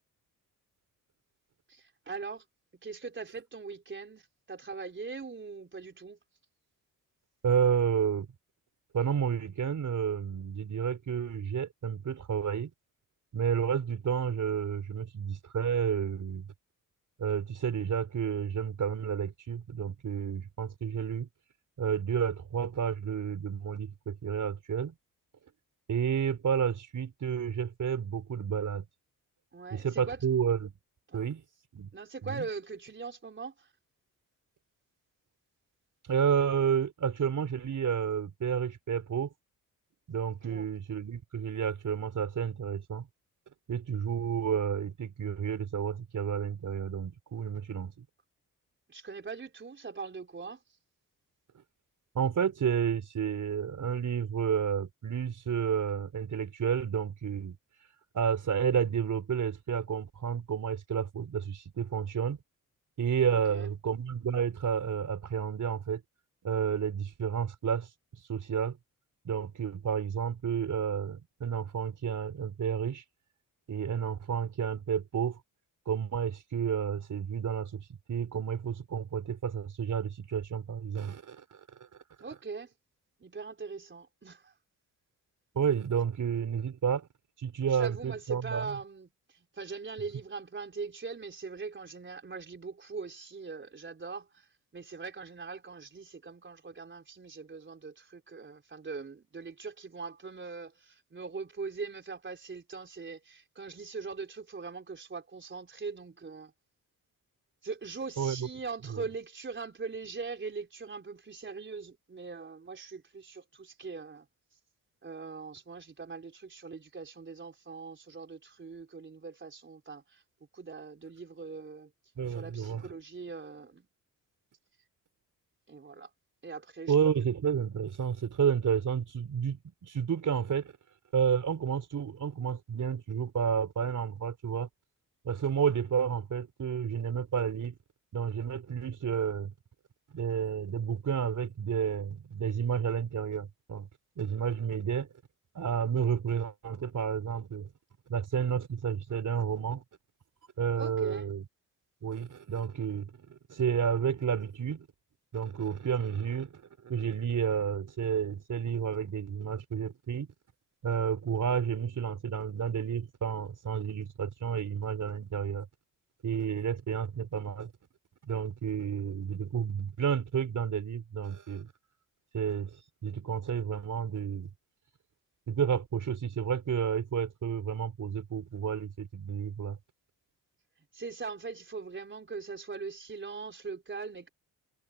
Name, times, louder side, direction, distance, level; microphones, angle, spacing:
voice 1, 1.7-2.4 2.8-6.2 29.5-30.2 31.1-31.3 31.9-33.7 40.4-40.7 48.9-50.6 63.3-63.7 82.2-82.7 83.2-84.5 87.7-106.5 107.6-114.3 115.0-120.2 120.5-121.9 122.3-123.9 125.7-126.1 126.4-127.1 150.8-151.3 180.9-184.3, right 4 dB, 35° right, 4.2 m, -41 dB
voice 2, 7.4-8.3 8.9-12.7 13.3-16.4 17.2-21.3 21.8-24.9 25.9-28.8 29.7-30.7 31.1-31.4 31.7-31.9 32.2-32.4 36.1-39.3 40.1-43.1 43.7-48.0 52.1-57.6 58.1-62.4 63.0-66.0 66.4-67.9 68.3-68.8 69.2-73.0 73.7-75.4 75.9-77.8 78.1-81.4 85.5-87.1 87.4-88.8 108.2-108.5 108.9-109.0 122.2-122.8 126.9-130.7 131.1-134.7 135.2-137.8 138.1-139.5 140.1-143.9 144.2-145.1 145.5-147.7 148.1-149.8 150.6-151.4 152.0-154.9 155.3-160.3 160.8-165.7 166.2-167.7 168.2-171.7 172.3-172.7 173.0-174.5 175.5-179.8, right 7 dB, 60° right, 4.9 m, -31 dB
cardioid pair, 105°, 35 cm